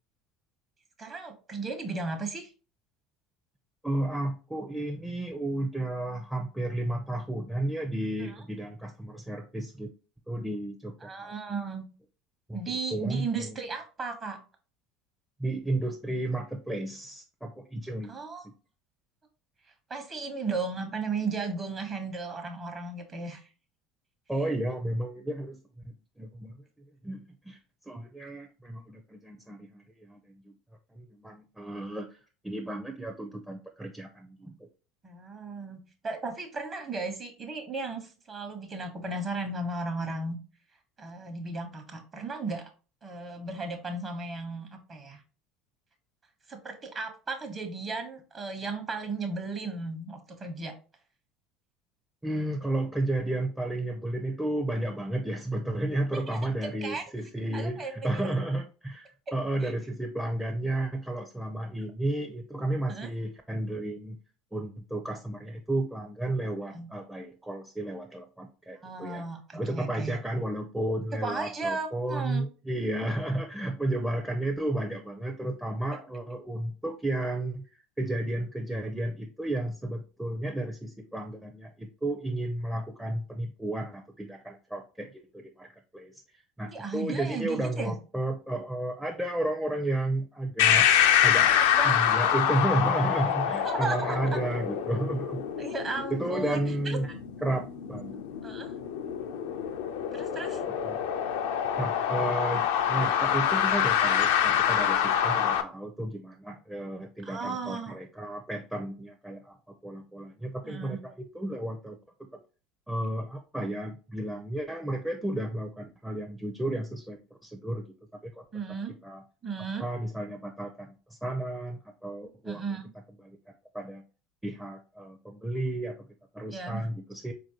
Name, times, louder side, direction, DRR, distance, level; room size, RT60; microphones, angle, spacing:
voice 1, 1.0-2.5 8.2-8.4 11.0-11.8 12.5-14.4 18.1-18.5 19.9-23.5 35.0-40.4 41.0-42.7 43.0-45.2 46.5-50.7 56.1-57.0 57.5-58.3 59.6-59.7 62.9-63.1 66.7-66.9 68.8-70.2 71.2-72.4 86.7-88.0 91.5-91.9 93.6-94.3 95.6-96.6 96.8-97.1 98.4-98.7 100.1-100.6 107.2-107.9 110.6-111.0 118.5-118.9 119.4-119.8 122.4-122.9 126.5-126.8, right 3 dB, 35° right, 5 dB, 0.9 m, -35 dB
voice 2, 3.8-9.9 10.3-11.3 12.5-12.6 12.9-13.6 15.4-18.1 24.3-25.6 25.9-26.6 27.0-27.6 27.9-30.2 30.9-32.2 32.4-34.5 52.2-64.2 64.5-69.3 69.5-77.6 78.0-95.5 96.1-97.1 97.4-98.2 100.8-101.0 101.8-112.0 112.3-112.4 112.9-117.9 118.2-118.4 119.0-119.2 119.8-122.6 123.2-123.4 123.7-124.0 124.4-126.0 126.3-127.3, right 1 dB, 5° right, 2 dB, 0.5 m, -33 dB
sound 1, 90.6-105.6, left 9 dB, 75° left, 0.4 m, -26 dB
4.2 x 2.6 x 2.7 m, 0.36 s
hypercardioid pair, 75°, 0 cm